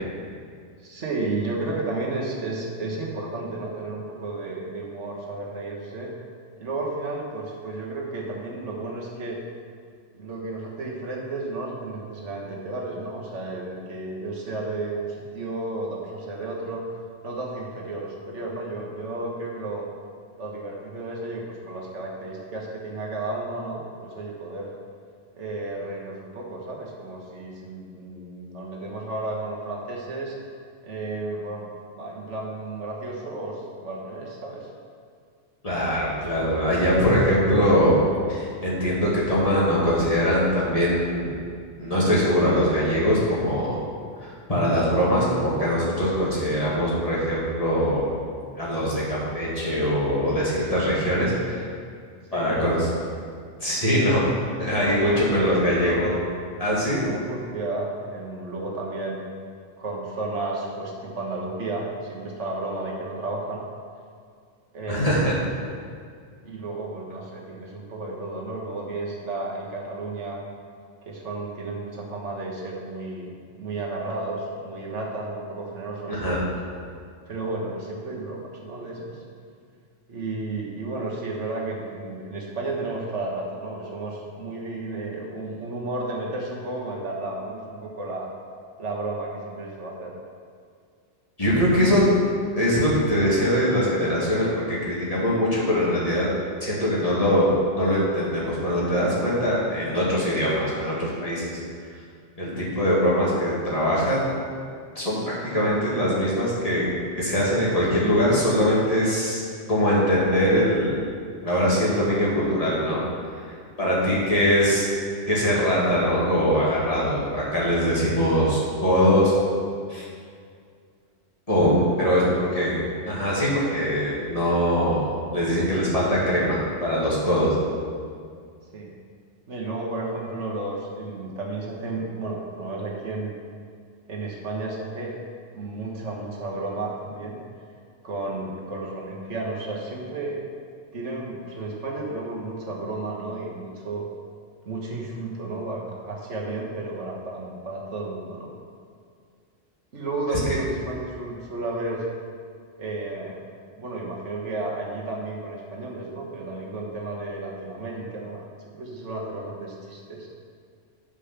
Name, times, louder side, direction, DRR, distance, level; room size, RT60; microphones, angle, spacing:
voice 1, 0.8-6.1 6.6-9.4 10.1-16.9 17.2-19.8 20.4-24.7 25.3-30.3 30.8-31.7 32.0-34.7 52.3-52.7 53.0-53.1 54.8-56.3 56.7-59.2 59.8-63.6 64.7-65.5 66.4-70.4 71.1-76.2 77.3-79.2 80.1-88.3 88.8-90.1 102.4-102.8 114.1-114.2 121.8-122.5 128.7-128.9 129.5-133.3 134.1-135.2 135.5-137.4 138.0-140.4 140.9-144.1 144.6-148.5 149.9-152.1 152.8-153.4 153.8-160.3, right 2 dB, 85° right, -2 dB, 1.7 m, -32 dB
voice 2, 35.6-38.0 38.3-41.4 41.8-43.8 44.2-48.1 48.6-51.6 52.3-52.9 53.6-54.3 54.6-56.1 56.6-57.0 64.9-65.3 76.1-76.4 91.4-92.1 92.6-96.3 96.6-101.6 102.4-104.3 105.0-106.9 107.2-109.4 109.7-110.9 111.4-113.0 113.8-114.9 115.3-119.3 119.9-120.1 121.5-121.7 122.0-127.6 150.3-150.6, equal, 30° left, -7 dB, 2.2 m, -22 dB
8.6 x 5.1 x 5.8 m, 2.2 s
omnidirectional pair, 1.2 m